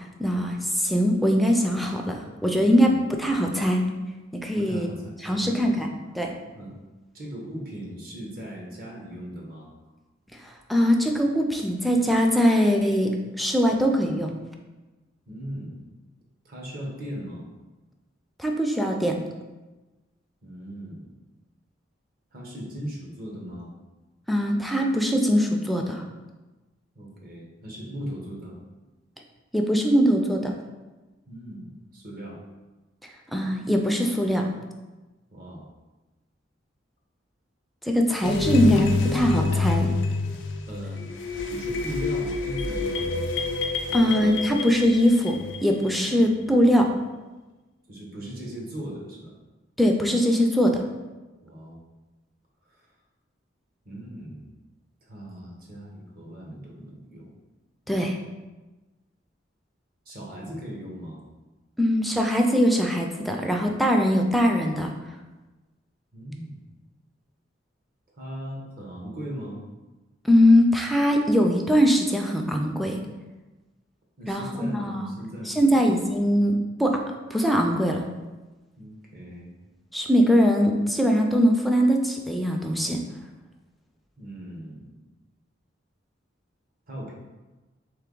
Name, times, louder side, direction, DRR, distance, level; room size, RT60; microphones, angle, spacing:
voice 1, 0.2-2.9 3.2-3.8 4.4-4.9 5.2-5.9 6.1-6.3 10.7-14.3 18.4-19.2 24.3-26.0 29.5-30.5 33.3-34.5 37.8-39.9 43.9-45.4 45.6-46.9 49.8-50.8 57.9-58.2 61.8-64.9 70.2-73.0 74.3-75.0 75.5-77.0 77.3-78.0 79.9-83.0, equal, ahead, 1 dB, 0.4 m, -21 dB
voice 2, 2.6-2.9 4.5-5.6 6.5-6.7 7.1-9.7 15.3-15.9 16.4-17.4 20.4-21.1 22.3-23.7 26.9-28.6 31.3-32.4 35.3-35.7 40.6-41.1 41.5-43.3 43.8-44.3 47.9-49.3 51.4-51.8 52.7-52.9 53.8-54.5 55.1-57.3 57.9-58.3 60.1-61.2 66.1-66.6 68.2-69.6 74.2-75.9 78.8-79.5 84.2-85.0 86.9-87.1, equal, 50° right, -2 dB, 1.0 m, -38 dB
sound 1, 38.2-46.3, left 3 dB, 80° left, 0.5 m, -28 dB
3.4 x 3.2 x 3.7 m, 1.2 s
head